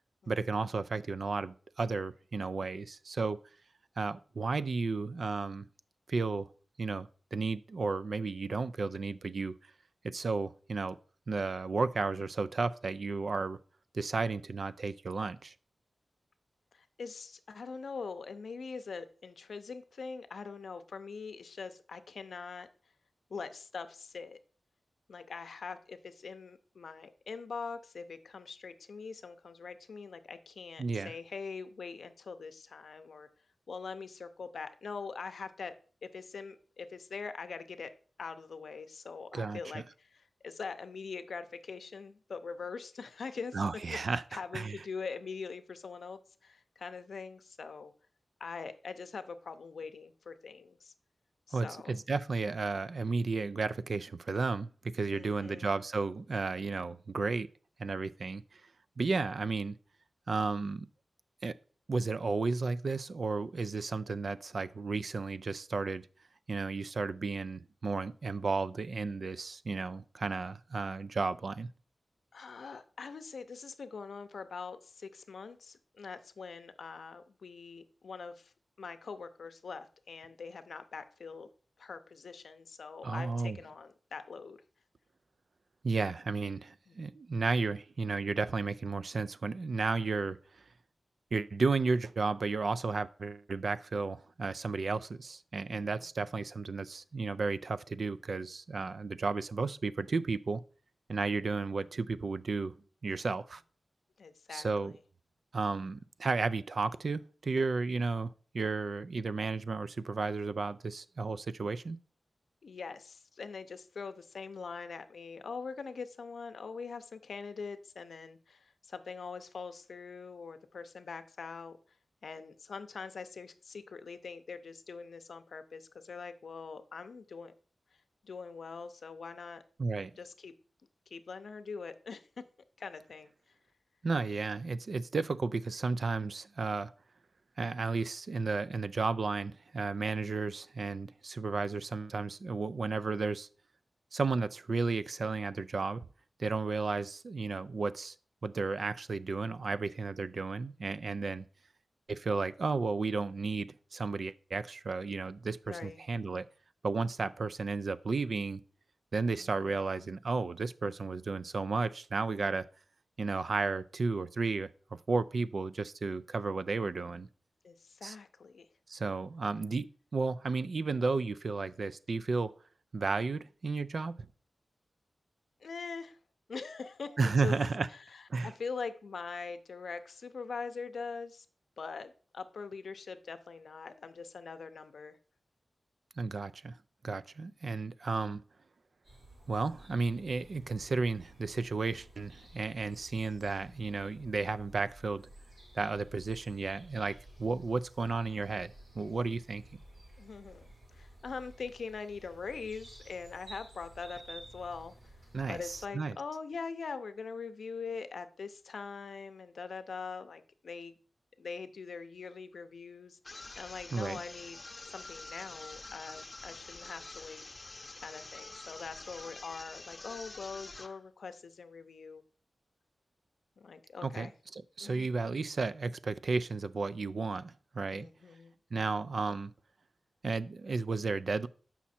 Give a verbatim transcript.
but it can also affect you in a lot of other, you know, ways. So, uh, why do you um, feel, you know, the need, or maybe you don't feel the need, but you, it's so, you know, the work hours are so tough that you are deciding to not take your lunch? It's I don't know, and maybe it's an intrinsic thing. I don't know. For me, it's just I cannot let stuff sit. Like I have, if it's in my inbox, if it comes straight to me, someone comes right to me, like I can't Yeah. say, "Hey, wait until this time," or "Well, let me circle back." No, I have that. If it's in, if it's there, I got to get it out of the way. So I feel Gotcha. like it's that immediate gratification, but reversed, I guess, Oh yeah. having to do it immediately for someone else, kind of thing. So I I just have a problem waiting for things. Well, it's So. it's definitely a immediate gratification for them because you're doing the Mhm. job so, uh, you know, great and everything. But yeah, I mean, um, it, was it always like this, or is this something that's like recently just started? You know, you started being more in- involved in this, you know, kind of uh, job line. Uh, I would say this has been going on for about six months. And that's when uh, we one of my coworkers left, and they have not backfilled her position. So I've Oh, taken on that load. yeah. I mean, eh, now you're, you know, you're definitely making more sense when now you're You're doing your job, but you're also having to backfill, uh, somebody else's, and and that's definitely something that's, you know, very tough to do 'cause, uh, the job is supposed to be for two people, and now you're doing what two people would do yourself. So, Exactly. um, have have you talked to to your, you know, your either management or supervisors about this whole situation? Yes. And they just throw the same line at me. Oh, we're going to get someone. Oh, we have some candidates. And then something always falls through or the person backs out. And sometimes I se- secretly think they're just doing this on purpose because they're like, well, I'm doing doing well, so why not Right. just keep keep letting her do it kind of thing. No, yeah, it's it's difficult because sometimes, uh a- at least in the in the job line, uh, managers and supervisors sometimes, uh, w- whenever there's someone that's really excelling at their job, they don't realize, you know, what's what they're actually doing, everything that they're doing, and, and then they feel like, oh well, we don't need somebody extra, you know, this person can Right. handle it. But once that person ends up leaving, then they start realizing, oh, this person was doing so much, now we gotta, you know, hire two or three or, or four people just to cover what they were doing. Exactly. So, um, do you, well, I mean, even though you feel like this, do you feel valued in your job? Eh. Just I feel like my direct supervisor does, but upper leadership definitely not. I'm just another number. Uh, Gotcha, gotcha. And um, well, I mean, i i- considering the situation and, and seeing that you know they haven't backfilled that other position yet, like what what's going on in your head? Wh- What are you thinking? I'm thinking I need a raise, and I have brought that up as well. But it's Nice, like, nice. oh yeah, yeah, we're gonna review it at this time and da da da. Like they they do their yearly reviews. And I'm like, no, Right. I need something now. Uh, I shouldn't have to wait, kind of thing. So that's where we are. Like, oh well, your request is in review. I'm like, Okay. okay. So, so you've at least set expectations of what you want, right? hmm Now, um, and is was there a deadline?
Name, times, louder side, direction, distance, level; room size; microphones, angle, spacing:
voice 1, 0.3-3.4 4.0-5.6 6.1-6.5 6.8-9.6 10.0-11.0 11.3-13.6 13.9-15.5 30.8-31.1 39.3-39.8 43.5-44.8 51.5-57.5 57.8-58.6 59.0-59.7 60.3-60.9 61.4-61.6 61.9-66.1 66.5-71.7 83.0-83.6 85.8-90.4 91.3-100.6 101.1-102.7 103.0-103.6 104.5-104.9 105.5-112.0 129.8-130.1 134.0-136.9 137.6-143.5 144.1-146.1 146.4-148.1 148.4-151.4 152.1-156.5 156.8-158.6 159.1-162.7 163.2-164.7 165.1-167.3 168.0-168.2 168.9-172.5 172.9-174.3 177.2-177.9 178.3-178.5 186.2-186.8 187.0-188.4 189.5-195.2 195.7-199.6 205.3-206.2 213.9-214.2 224.0-228.1 228.7-229.5 230.2-231.5, right 4 dB, 60° right, 0.4 m, -33 dB
voice 2, 16.7-22.7 23.3-24.4 25.1-33.3 33.7-35.7 36.0-37.9 38.2-43.6 44.1-47.9 48.4-50.9 51.5-52.0 55.1-55.7 72.3-78.5 78.8-81.5 81.8-84.6 86.9-87.0 95.7-96.0 104.2-104.9 112.6-121.8 122.2-127.5 128.2-129.6 130.2-130.5 131.1-132.2 132.8-133.3 155.7-156.0 159.4-159.6 159.9-160.1 167.6-168.7 175.6-176.2 176.5-177.5 177.9-181.5 181.8-185.2 187.1-187.2 200.2-204.9 205.5-210.9 211.4-217.4 218.0-222.2 223.6-224.3 224.8-225.1 227.9-228.6, left 5 dB, 85° left, 0.6 m, -43 dB
sound 1, 189.0-205.9, right 1 dB, 80° right, 3.9 m, -54 dB
sound 2, 213.2-221.0, left 3 dB, 30° left, 0.7 m, -47 dB
7.2 x 5.6 x 4.2 m
wide cardioid pair, 130°, 0 cm